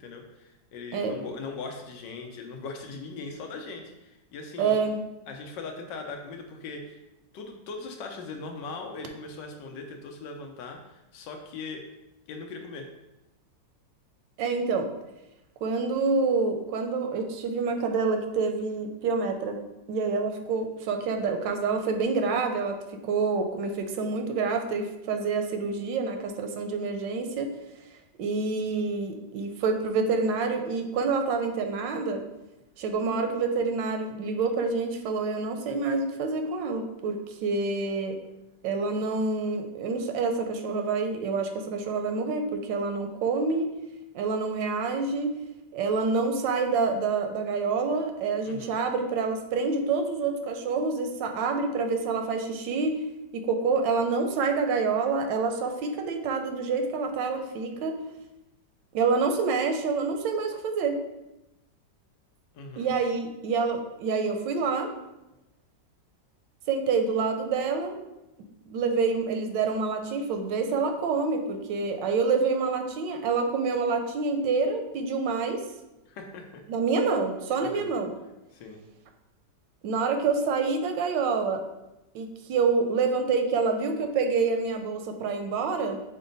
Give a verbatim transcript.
entendeu? Ele não, É, go- não gosta de gente, ele não gosta de ninguém, só da gente. E assim, é, a gente foi lá tentar dar comida porque tudo, todas as taxas dele normal, ele começou a responder, tentou se levantar, só que ele não queria comer. é, então, quando, quando eu tive uma cadela que teve piometra, e aí ela ficou, só que a da- o caso dela foi bem grave, ela ficou com uma infecção muito grave, teve que fazer a cirurgia, na castração de emergência, e, e foi pro veterinário, e quando ela estava internada, chegou uma hora que o veterinário ligou pra gente e falou, eu não sei mais o que fazer com ela, porque ela não, eu não sei, essa cachorra vai, eu acho que essa cachorra vai morrer, porque ela não come, ela não reage, ela não sai da, da, da gaiola, é, a gente Uhum. abre para ela, prende todos os outros cachorros e sa- abre para ver se ela faz xixi e cocô, ela não sai da gaiola, ela só fica deitada do jeito que ela tá, ela fica, ela não se mexe, ela não sei mais o que fazer. E Uhum. aí, e ela, e aí eu fui lá, sentei do lado dela, levei, eles deram uma latinha e falou, vê se ela come, porque aí eu levei uma latinha, ela comeu a latinha inteira, pediu mais, na minha mão, só na minha Uhum. mão. Sim. Na hora que eu saí da gaiola e que eu levantei, que ela viu que eu peguei a minha bolsa para ir embora,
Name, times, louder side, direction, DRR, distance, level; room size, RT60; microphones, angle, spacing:
voice 1, 0.0-4.8 5.3-7.0 7.3-11.8 12.3-12.9 48.4-48.8 62.5-62.9 76.1-76.6 77.6-77.9 78.5-78.8, left 4 dB, 90° left, 3 dB, 1.4 m, -40 dB
voice 2, 4.6-5.0 14.4-14.9 15.6-19.6 19.9-22.8 23.0-27.5 28.2-32.2 32.8-38.2 38.6-43.7 44.1-45.3 45.7-53.0 53.3-58.0 58.9-61.0 62.8-64.9 66.7-68.0 68.7-75.6 76.7-78.1 79.8-81.6 82.1-86.0, right 4 dB, 85° right, 5 dB, 1.3 m, -27 dB
6.0 x 2.2 x 3.9 m, 0.96 s
omnidirectional pair, 1.9 m